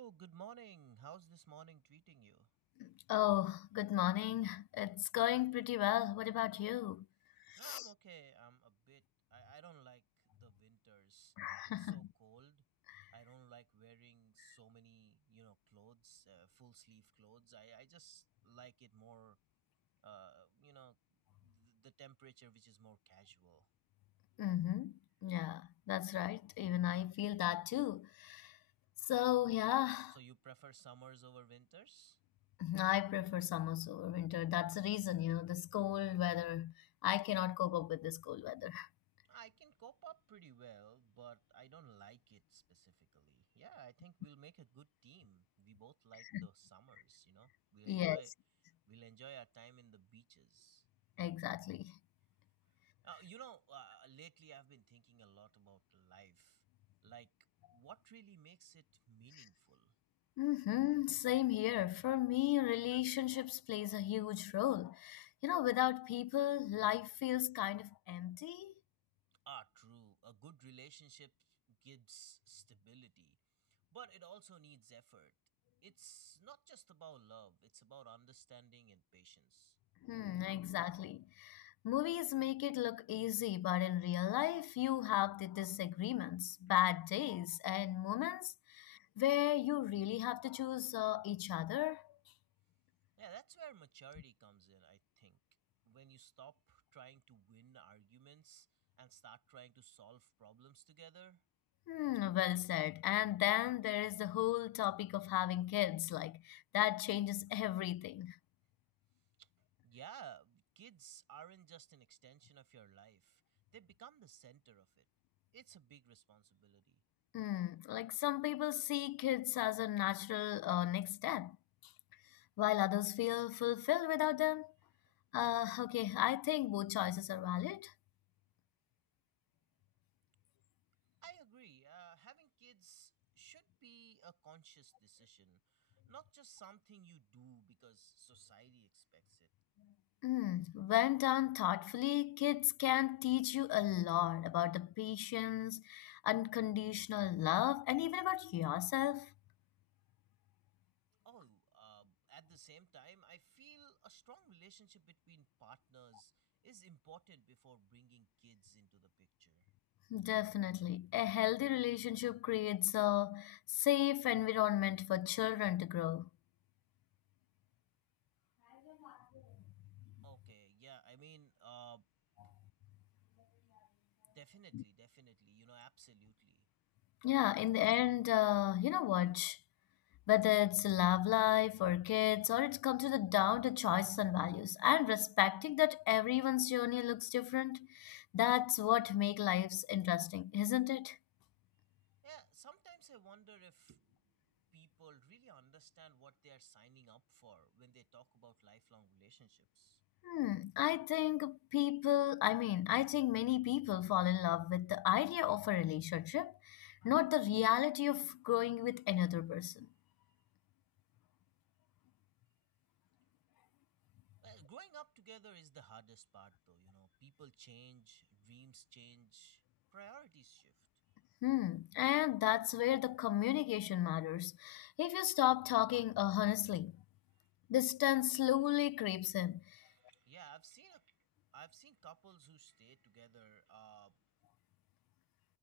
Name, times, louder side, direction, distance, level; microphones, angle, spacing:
voice 1, 0.0-2.5 7.6-9.0 9.3-11.3 11.6-12.6 13.1-19.4 20.0-21.0 21.4-23.7 30.1-32.2 39.3-48.3 48.9-50.8 53.0-56.6 57.0-57.3 57.7-59.9 69.5-73.4 73.9-75.3 75.8-79.8 93.2-95.4 95.8-98.7 99.0-101.4 109.4-109.5 109.8-113.4 113.7-115.0 115.5-117.0 125.0-125.2 131.2-139.5 151.2-159.6 170.2-172.0 174.3-176.6 192.2-200.0 214.4-219.6 219.9-220.9 229.8-231.2 231.5-234.2, right 10 dB, 75° right, 6.2 m, -58 dB
voice 2, 2.8-7.0 7.5-7.8 11.4-12.0 24.4-24.9 25.2-28.5 29.1-30.1 32.6-36.7 37.0-38.9 46.3-46.5 47.9-48.2 51.2-51.9 60.4-68.7 80.1-92.0 101.9-108.3 117.3-121.5 122.6-124.7 125.3-127.9 140.2-149.3 160.1-166.3 168.9-169.2 174.7-174.8 177.2-179.6 180.3-191.2 200.2-209.9 221.4-226.9 227.7-229.6, left 15 dB, 90° left, 0.6 m, -34 dB
wide cardioid pair, 180°, 34 cm